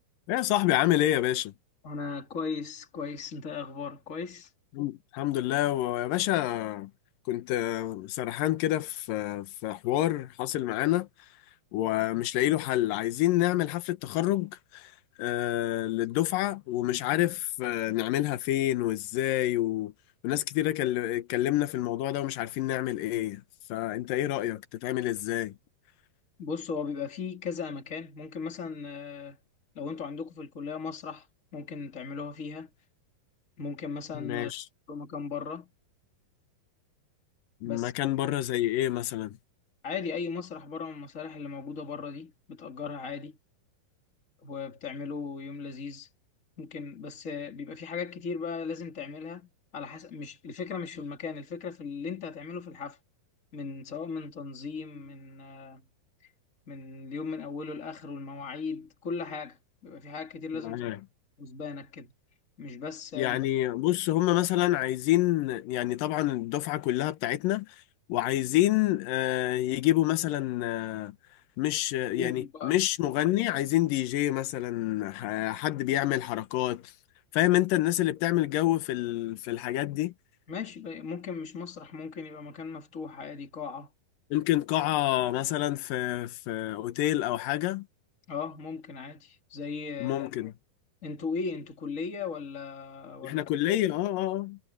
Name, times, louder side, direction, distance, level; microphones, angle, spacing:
voice 1, 0.3-1.5 4.7-6.9 7.3-11.1 11.7-14.9 15.2-19.9 20.2-23.4 23.7-25.5 34.1-34.7 37.6-39.4 60.5-61.0 63.1-67.8 68.1-71.2 71.6-76.9 77.3-80.1 84.3-87.9 90.0-90.5 93.2-94.6, left 14 dB, 70° left, 2.7 m, -28 dB
voice 2, 1.8-4.5 26.4-29.4 29.7-31.3 31.5-32.7 33.6-34.5 34.9-35.7 37.6-37.9 39.8-43.4 44.4-46.1 46.6-53.0 53.5-55.8 56.7-59.6 59.8-60.9 61.4-62.1 62.6-63.4 72.2-72.8 80.5-83.9 88.3-90.3 91.0-93.4, left 5 dB, 20° left, 2.7 m, -37 dB
omnidirectional pair, 4.4 m